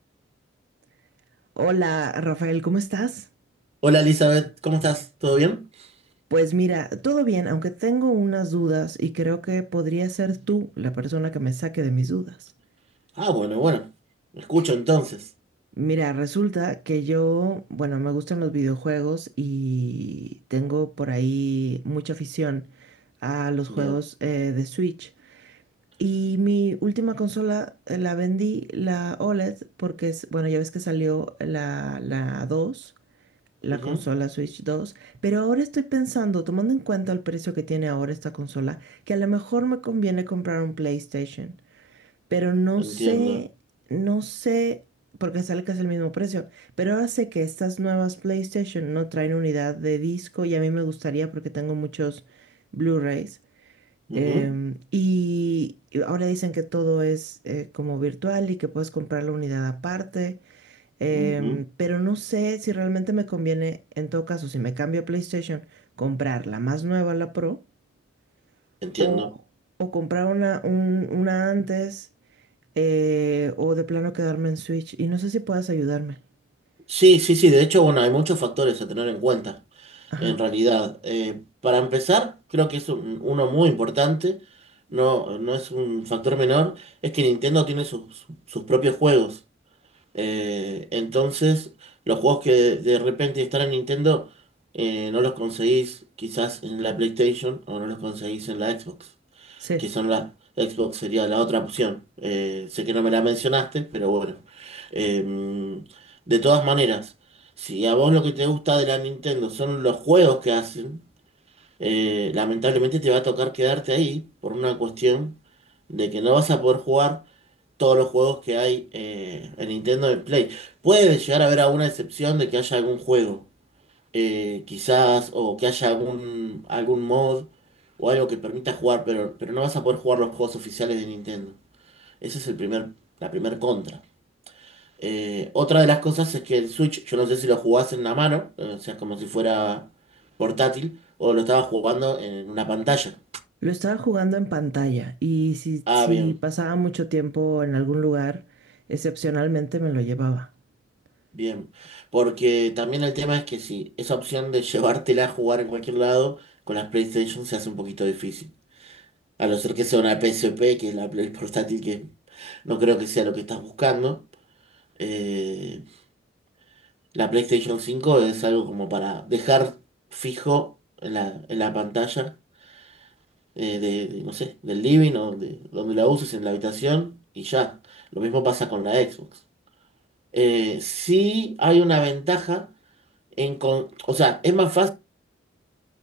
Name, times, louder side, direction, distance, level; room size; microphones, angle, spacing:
voice 1, 1.6-3.3 6.3-12.5 15.8-23.0 23.2-25.6 26.0-32.9 33.6-41.5 41.9-43.5 43.9-44.8 45.2-52.2 52.7-53.4 54.1-67.6 69.0-69.3 69.8-72.1 72.8-76.2 80.1-80.3 99.6-99.9 143.6-150.5, right 4 dB, 65° right, 0.5 m, -25 dB
voice 2, 3.8-5.6 13.2-13.9 14.4-15.2 23.7-23.9 33.7-34.0 42.8-43.4 54.1-54.5 61.1-61.6 68.8-69.3 76.9-79.6 80.2-84.4 84.9-88.1 88.5-89.4 90.1-94.2 94.7-98.9 99.8-100.2 100.6-105.8 106.3-107.1 107.6-111.0 111.8-115.3 115.9-117.2 117.8-123.4 124.1-127.4 128.0-131.5 132.2-132.9 133.2-134.0 135.0-139.8 140.4-140.9 141.2-143.2 145.9-146.3 151.3-156.4 156.7-158.5 159.4-162.1 162.3-164.2 165.0-165.8 167.1-169.7 170.1-170.7 171.0-172.3 173.6-177.7 178.1-179.3 180.3-182.7 183.4-184.9, right 2 dB, 35° right, 1.1 m, -22 dB
12.0 x 6.6 x 2.7 m
head